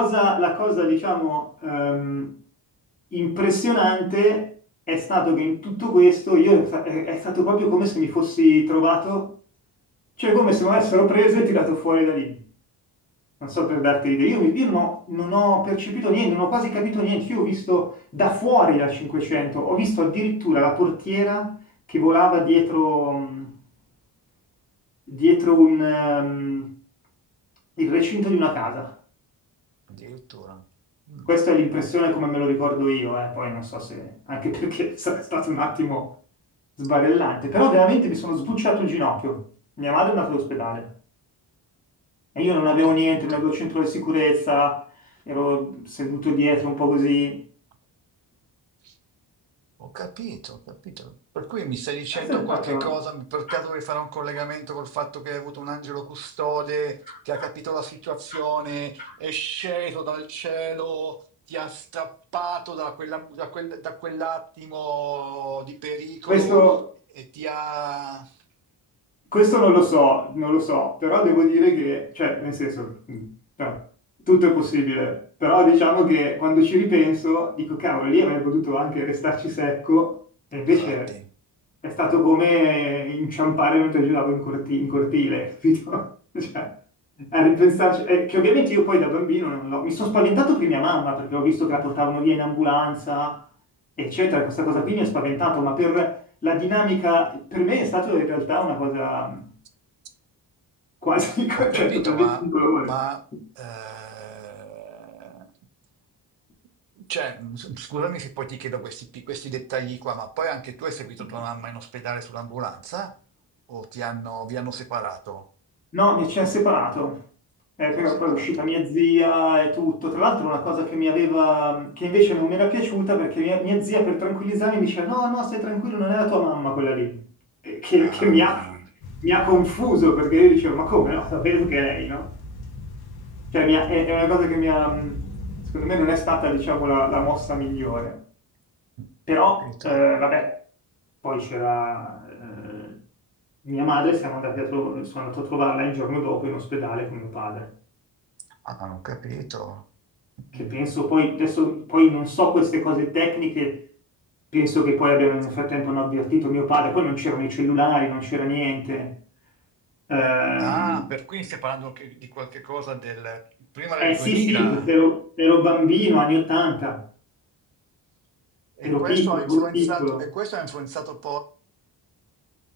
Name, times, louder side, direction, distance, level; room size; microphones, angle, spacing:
voice 1, 0.0-2.3 3.1-4.5 4.9-9.3 10.2-12.4 13.4-21.5 21.9-23.5 25.1-26.7 27.8-28.9 31.3-36.1 36.8-39.4 39.8-40.9 42.4-44.8 45.3-47.4 52.1-52.9 53.5-53.6 66.3-66.8 69.3-73.3 73.6-73.8 74.3-80.2 80.5-81.1 81.8-86.1 86.3-86.7 87.2-93.4 94.0-96.2 96.4-99.5 101.0-102.9 115.9-117.2 117.8-127.2 127.6-128.7 129.2-132.3 133.5-135.2 135.7-138.2 139.3-140.5 141.2-143.0 143.6-147.7 150.6-153.8 154.5-159.1 160.1-161.0 164.0-167.0 168.8-170.2, left 1 dB, 20° left, 0.8 m, -21 dB
voice 2, 29.9-30.6 31.1-31.3 42.7-42.8 43.1-43.2 48.8-48.9 49.8-57.0 57.2-61.2 61.5-66.6 67.2-68.3 80.7-81.2 101.6-102.4 102.8-103.2 103.6-105.5 107.1-113.1 113.7-115.4 117.9-118.5 128.0-128.8 139.0-139.1 139.6-140.0 148.6-149.8 150.5-150.8 160.6-163.4 163.7-164.9 168.8-171.4, right 7 dB, 85° right, 0.6 m, -31 dB
sound 1, 129.0-138.1, left 2 dB, 60° left, 0.6 m, -36 dB
2.8 x 2.4 x 2.5 m
wide cardioid pair, 165°, 43 cm